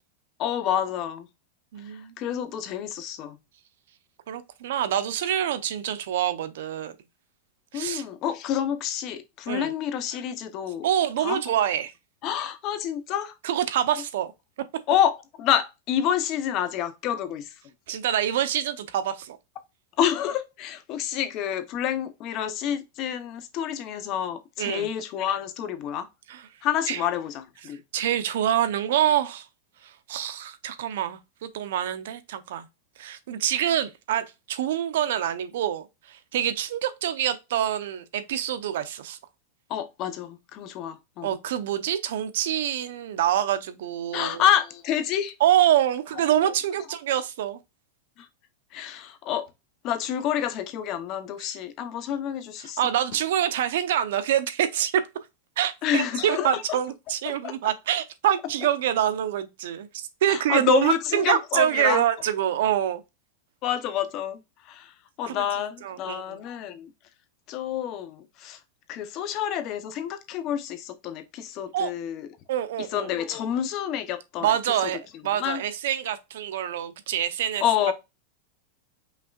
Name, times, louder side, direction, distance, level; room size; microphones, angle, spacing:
voice 1, 0.4-1.3 1.8-3.4 7.7-10.9 11.2-11.4 12.2-13.4 14.9-17.5 20.0-26.1 26.6-27.8 39.7-41.4 44.1-45.3 46.4-46.5 48.2-48.3 48.7-49.5 49.8-52.8 55.8-56.6 57.4-57.5 60.3-62.0 63.6-66.9 67.5-68.6 68.9-72.3 72.9-74.5 74.8-74.9 75.2-75.6 77.6-77.9, left 10 dB, 40° left, 0.8 m, -28 dB
voice 2, 1.7-2.1 4.3-6.9 7.7-8.0 9.5-9.7 10.8-11.9 13.4-14.3 17.9-19.4 24.6-24.9 26.3-26.4 26.9-27.0 27.7-29.5 29.8-32.6 33.0-39.2 41.2-44.4 45.4-47.6 52.8-55.0 55.6-63.0 65.2-65.4 65.8-66.4 71.7-71.9 72.5-73.1 74.4-77.6, right 10 dB, 75° right, 0.7 m, -26 dB
5.5 x 3.6 x 2.4 m
supercardioid pair, 145°, 0 cm